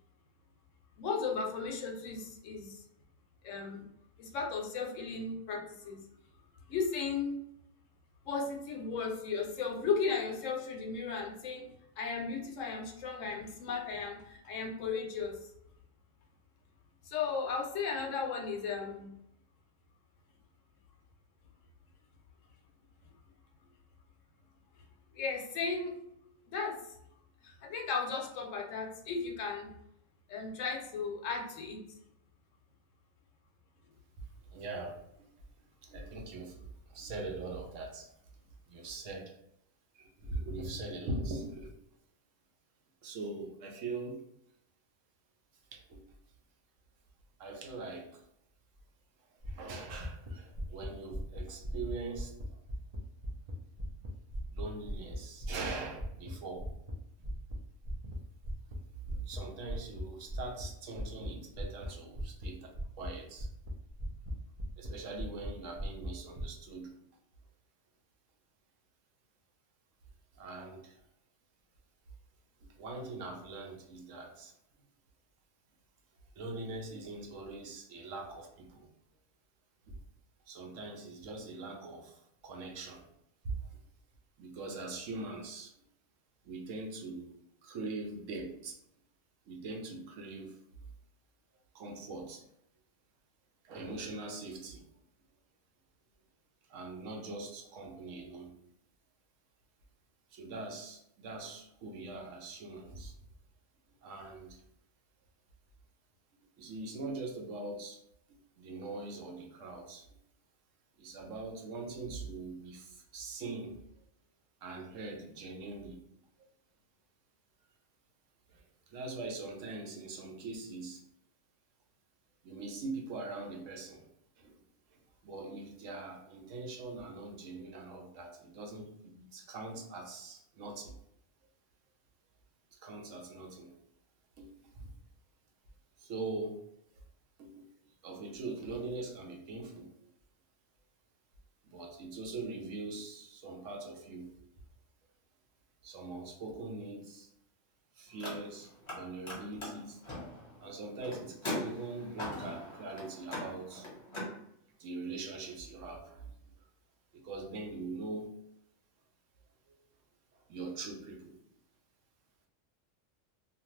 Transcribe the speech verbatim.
Words of affirmation too is is um is part of self healing practices. You saying positive words to yourself, looking at yourself through the mirror and saying, I am beautiful, I am strong, I am smart, I am I am courageous. So I'll say another one is um yes, saying that's I think I'll just stop at that. If you can um try to add to it. Yeah, I think you've said a lot of that. You've said you've said a lot. So I feel I feel like when you've experienced loneliness before, sometimes you start thinking it's better to stay ta- quiet, especially when you are being misunderstood. And one thing I've learned is that loneliness isn't always a lack of people. Sometimes it's just a lack of connection. Because as humans, we tend to crave depth, we tend to crave comfort, emotional safety, and not just company alone. So that's that's who we are as humans. And you see, it's not just about the noise or the crowds. It's about wanting to be f- seen and heard genuinely. That's why sometimes, in some cases, you may see people around the person, but if their intention are not genuine and all of that, it doesn't it counts as nothing. It counts as nothing. So, of a truth, loneliness can be painful, but it also reveals some parts of you, some unspoken needs, fears, vulnerabilities, and sometimes it can even bring cla- clarity about the relationships you have, because then you know your true people.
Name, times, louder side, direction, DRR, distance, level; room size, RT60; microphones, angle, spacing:
voice 1, 1.0-2.8 3.4-3.8 4.2-6.0 6.7-7.4 8.3-11.7 12.0-15.4 17.1-19.1 25.1-25.9 26.5-26.8 27.4-29.7 30.3-31.8, left 5 dB, 75° left, 2 dB, 0.9 m, -35 dB
voice 2, 34.5-35.3 35.8-36.6 36.9-38.1 38.7-39.4 39.9-41.8 43.0-44.2 45.7-46.0 47.4-48.2 49.5-52.6 54.5-56.7 59.1-63.5 64.8-67.0 70.3-71.0 72.6-74.5 76.4-78.9 79.9-80.0 80.5-83.1 83.4-83.8 84.4-85.7 86.4-87.3 87.6-88.8 89.5-90.6 91.7-92.4 93.6-94.9 96.7-98.5 100.3-103.1 104.0-104.6 106.6-108.0 108.3-110.2 111.0-113.8 114.6-116.0 118.5-121.0 122.4-124.1 124.4-124.6 124.9-130.9 132.7-133.7 134.4-134.9 136.0-136.6 137.4-137.7 138.0-139.9 141.6-144.3 145.8-147.3 147.9-150.1 150.6-153.9 154.8-156.3 157.1-158.3 159.7-159.8 160.3-161.4, right 3 dB, 75° right, 2 dB, 1.0 m, -42 dB
sound 1, 49.4-53.5 53.8-56.9 57.2-57.6 57.8-58.2 58.4-58.8 59.0-59.4 59.7-60.0 60.3-60.6 61.0-61.3 61.6-61.9 62.1-62.5 62.7-63.1 63.4-64.3 64.6-64.9 65.2-65.5 65.8-66.4, equal, 50° right, 0.4 m, -38 dB
Car, 148.1-149.0 149.2-154.3, left 1 dB, 25° left, 0.8 m, -41 dB
2.6 x 2.4 x 3.0 m, 0.75 s
omnidirectional pair, 1.4 m